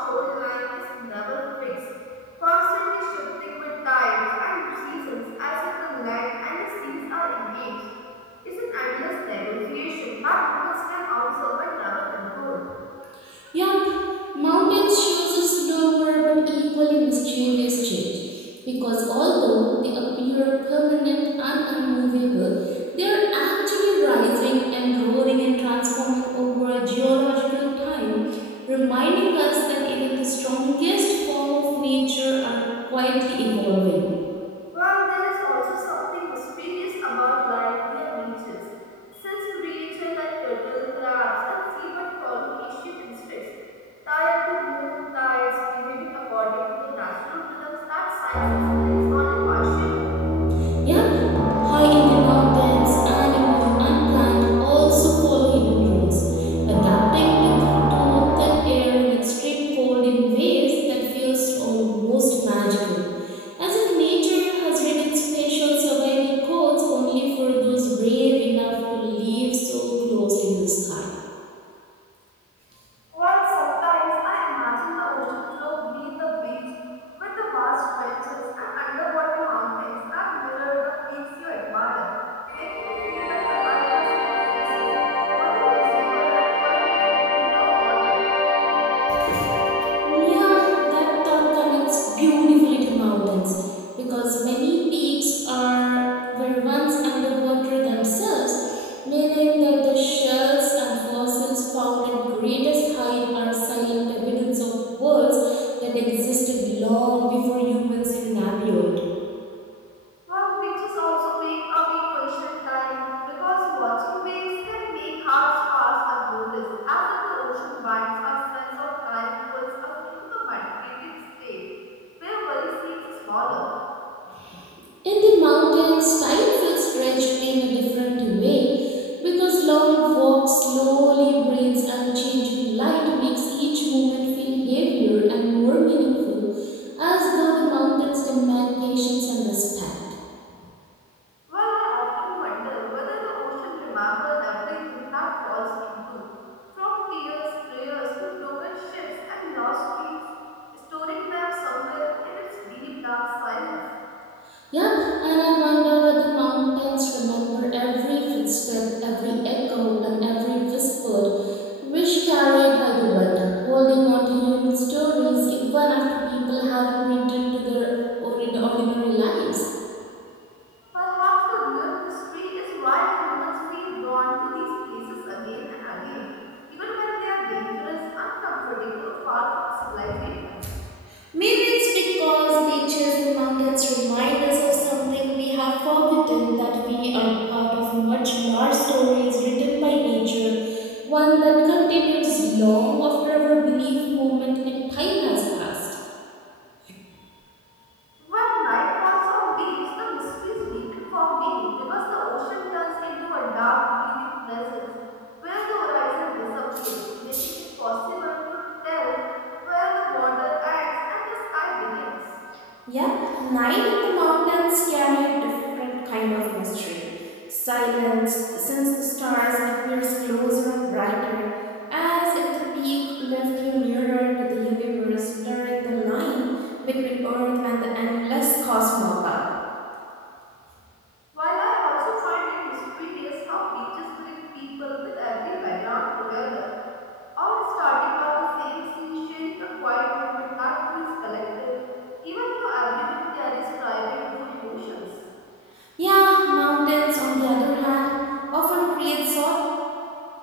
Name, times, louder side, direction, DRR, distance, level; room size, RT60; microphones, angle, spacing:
voice 1, 0.0-1.7 2.4-7.8 8.4-12.6 34.7-38.7 39.1-43.4 44.1-48.5 48.8-50.0 73.1-76.7 77.2-82.1 82.5-84.9 85.3-88.2 89.0-90.1 110.3-121.6 122.2-123.7 141.5-146.3 146.8-150.1 150.9-153.8 170.9-176.3 176.7-180.6 197.1-197.2 198.2-204.9 205.4-209.3 209.6-212.2 231.3-236.7 237.4-241.8 242.2-245.1, equal, 75° left, -4 dB, 1.2 m, -26 dB
voice 2, 13.2-13.9 14.3-28.4 28.7-32.6 32.9-34.1 50.6-51.2 51.6-71.1 90.0-96.0 96.3-108.9 124.4-124.6 125.0-139.9 154.7-167.9 168.2-169.5 180.0-180.1 181.1-195.7 206.8-206.9 207.3-207.6 212.9-217.0 217.6-221.5 221.9-226.4 226.8-229.5 246.0-248.1 248.5-249.5, right 1 dB, 30° right, -5 dB, 1.0 m, -21 dB
sound 1, 48.3-58.5, equal, 15° right, 0.7 m, -21 dB
sound 2, 82.5-93.5, left 2 dB, 55° left, 1.1 m, -23 dB
7.4 x 3.2 x 4.1 m, 2.6 s
head